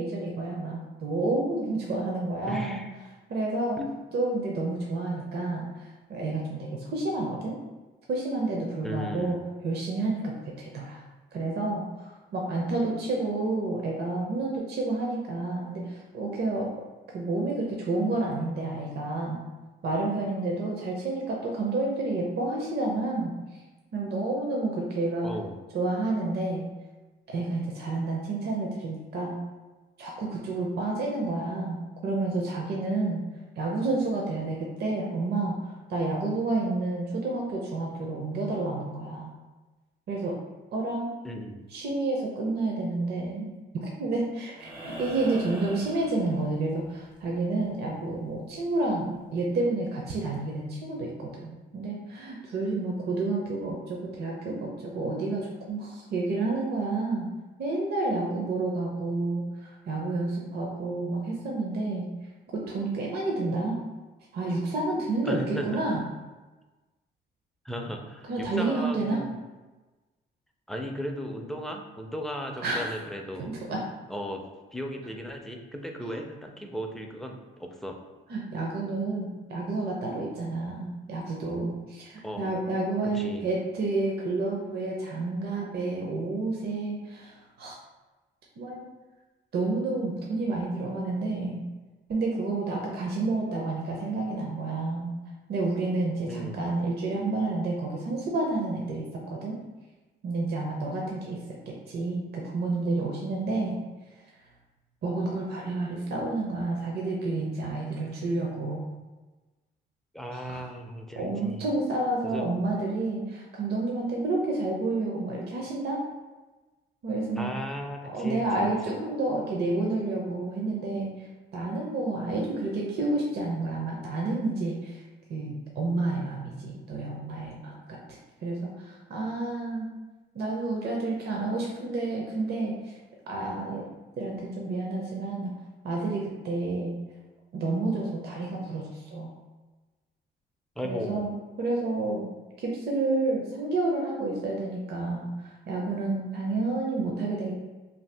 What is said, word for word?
예전인 거야. 막 너무너무 좋아하는 거야. 그래서 또 근데 너무 좋아하니까 애가 좀 되게 소심하거든. 소심한데도 불구하고 음. 열심히 하니까 그게 되더라. 그래서 막 안타도 치고 애가 홈런도 치고 하니까 근데 어 그게 그 몸이 그렇게 좋은 건 아닌데 아이가 마른 편인데도 잘 치니까 또 감독님들이 예뻐하시잖아. 그냥 너무너무 그렇게 애가 어. 좋아하는데 애가 이제 잘한다는 칭찬을 들으니까 자꾸 그쪽으로 빠지는 거야. 그러면서 자기는 야구 선수가 돼야 되겠대. "엄마 나 야구부가 있는 초등학교, 중학교로 옮겨 달라."는 거야. 그래서 "어라? 음. 취미에서 끝나야 되는데." 근데 이게 이제 점점 심해지는 거예요. 그래서 자기는 야구 뭐 친구랑 얘 때문에 같이 다니게 된 친구도 있거든. 근데 둘이 뭐 고등학교가 어쩌고 대학교가 어쩌고 어디가 좋고 막 얘기를 하는 거야. 맨날 야구 보러 가고 야구 연습하고 막 했었는데 그 돈 꽤 많이 든다. 아 육상은 드는 게 없겠구나. 그냥 달리기만 하면 되나? 육상 아니 그래도 운동화? 운동화 정도는 그래도 운동화. 어 비용이 들긴 하지. 근데 그 외에는 딱히 뭐 들 그건 없어. 야구는 야구화가 따로 있잖아. 야구도. 야 어, 야구화에 그치. 배트에 글러브에 장갑에 옷에 정말 너무너무 돈이 많이 들어가는데 근데 그거보다 아까 간식 먹었다고 하니까 생각이 난 거야. 근데 우리는 이제 음. 잠깐 일주일에 한 번 하는데 거기 선수반 하는 애들이 있었거든. 근데 이제 아마 너 같은 케이스였겠지. 그 부모님들이 오시는데 먹을 걸 바리바리 싸우는 거야. 자기들끼리 이제 아이들을 주려고. 아, 뭔지 알지. 엄청 싸워서 그래서 엄마들이 감독님한테 그렇게 잘 보이려고 막 이렇게 하신다? 그래서 막 아, 어, 그치, 내 그치, 아이 그치. 조금 더 이렇게 내보내려고 했는데 나는 뭐 아이 좀 그렇게 키우고 싶지 않은 거야. 아마 나는 이제 그 엄마의 마음이지. 너의 엄마의 마음 같은. 그래서 아, 나는 우리 아들 이렇게 안 하고 싶은데 근데 아이들한테 좀 미안하지만 아들이 그때 넘어져서 다리가 부러졌어. 아이고. 그래서 그래서 깁스를 삼 개월을 하고 있어야 되니까 야구는 당연히 못하게 되겠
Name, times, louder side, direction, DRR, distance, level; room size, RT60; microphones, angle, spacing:
voice 1, 0.0-2.8 3.3-3.8 4.1-7.6 8.1-9.4 9.6-11.0 11.3-16.7 17.1-19.4 19.8-23.6 23.9-25.3 25.7-26.6 27.3-29.4 30.0-33.2 33.6-39.3 40.1-40.4 40.7-41.1 41.7-43.5 43.8-57.3 57.6-62.1 62.5-63.8 64.3-66.0 68.3-69.2 72.6-72.9 73.4-73.8 76.0-76.2 78.3-87.7 88.6-88.8 89.5-91.6 92.1-95.1 95.5-99.6 100.2-101.4 101.7-103.8 105.0-108.8 110.3-110.6 111.2-116.0 117.0-117.5 118.0-121.1 121.5-125.0 125.3-129.9 130.3-133.0 133.3-133.8 134.2-135.5 135.8-137.0 137.5-139.3 140.8-142.3 142.6-147.5, right 2 dB, 55° right, -1 dB, 0.5 m, -30 dB
voice 2, 2.5-2.9 3.8-3.9 8.8-9.4 25.2-25.6 41.2-41.6 65.2-65.8 67.6-69.4 70.7-73.6 74.1-74.4 74.7-77.9 82.2-82.6 83.1-83.4 96.3-96.6 110.1-111.6 112.2-112.6 117.4-118.4 140.8-141.3, equal, ahead, 2 dB, 0.4 m, -36 dB
sound 1, 44.5-46.9 48.7-48.8, right 1 dB, 80° right, 1.0 m, -41 dB
2.7 x 2.3 x 3.3 m, 1.2 s
cardioid pair, 90°, 20 cm